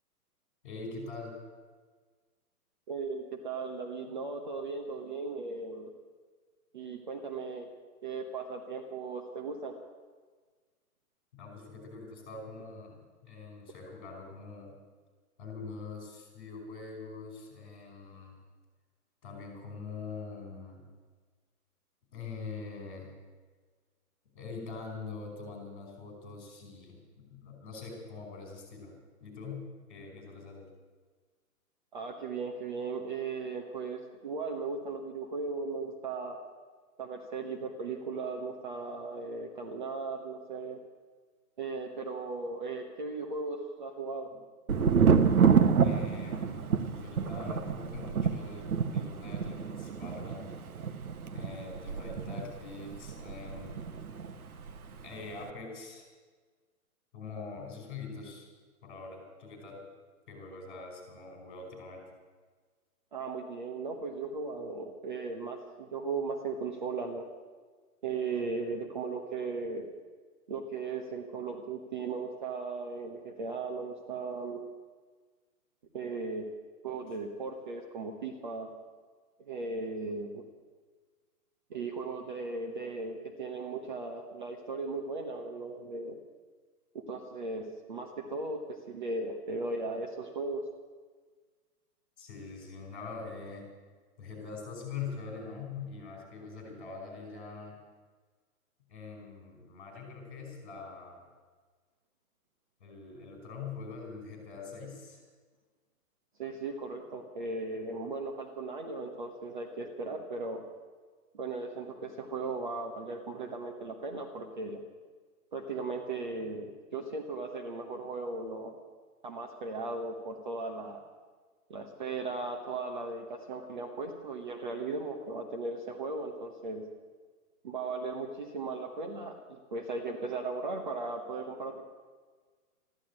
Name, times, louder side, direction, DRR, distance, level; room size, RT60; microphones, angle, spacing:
voice 1, 0.6-1.5 11.3-14.7 15.4-18.4 19.2-20.8 22.1-23.1 24.4-28.9 29.2-29.6 29.9-30.7 45.8-50.5 51.3-53.8 54.9-56.0 57.1-58.5 58.8-59.8 60.3-62.0 92.2-93.7 94.2-97.8 98.9-101.3 102.8-105.2, left 4 dB, 35° left, 2 dB, 5.2 m, -43 dB
voice 2, 2.9-5.9 6.7-7.7 8.0-9.7 31.9-36.4 37.0-40.8 41.6-44.3 63.1-67.3 68.0-69.9 70.5-74.6 75.9-76.5 76.8-78.7 79.5-80.5 81.7-86.2 86.9-90.6 106.4-110.7 111.3-114.8 115.5-118.7 119.2-121.0 121.7-126.8 127.6-131.8, right 3 dB, 30° right, 4 dB, 1.1 m, -37 dB
Thunder, 44.7-54.3 54.6-55.3, right 6 dB, 65° right, 1.3 m, -28 dB
14.5 x 11.5 x 8.7 m, 1.5 s
hypercardioid pair, 175°, 46 cm